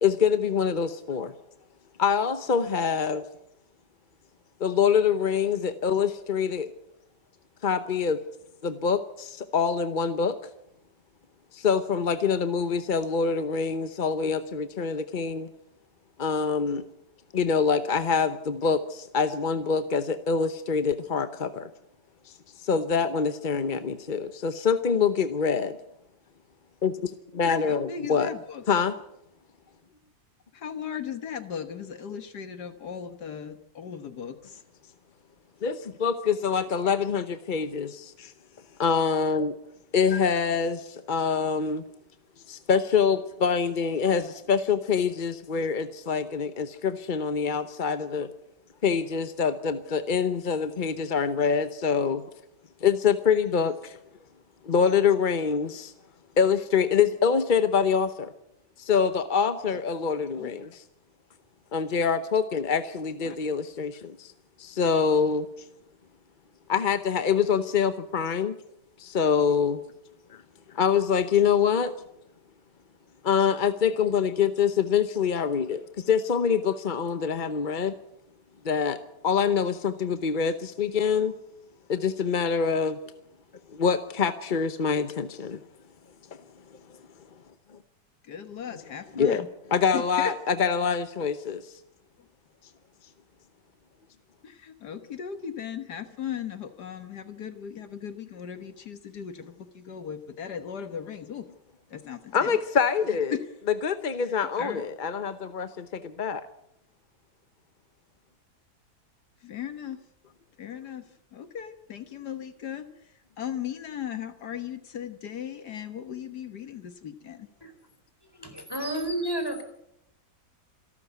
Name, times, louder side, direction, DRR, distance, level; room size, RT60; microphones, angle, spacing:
voice 1, 0.0-1.3 2.0-3.2 4.6-6.7 7.6-8.2 8.6-10.4 11.5-15.5 16.2-16.8 17.3-21.7 22.2-25.8 26.8-28.3 28.7-28.9 35.6-38.3 38.8-39.5 39.9-41.8 42.5-48.3 48.8-52.2 52.8-54.0 54.6-55.9 56.4-58.3 58.8-60.7 61.7-64.3 64.6-65.5 66.7-68.6 69.0-69.8 70.3-70.4 70.7-71.9 73.2-77.9 78.6-79.0 79.2-81.3 81.9-83.0 83.7-85.6 89.2-89.4 89.7-91.6 102.3-103.3 103.8-106.4, left 6 dB, 40° left, 11 dB, 0.8 m, -25 dB
voice 2, 27.6-28.6 30.5-34.6 40.1-40.4 60.4-60.7 63.2-63.4 88.2-89.5 89.9-90.3 92.2-92.3 94.4-101.5 101.9-102.6 103.3-103.5 104.2-104.8 109.4-110.0 110.6-111.0 111.3-117.5, left 8 dB, 75° left, 9 dB, 1.8 m, -37 dB
voice 3, 118.4-119.6, right 1 dB, 15° left, 7 dB, 3.7 m, -30 dB
27.0 x 12.5 x 8.1 m, 0.80 s
omnidirectional pair, 1.8 m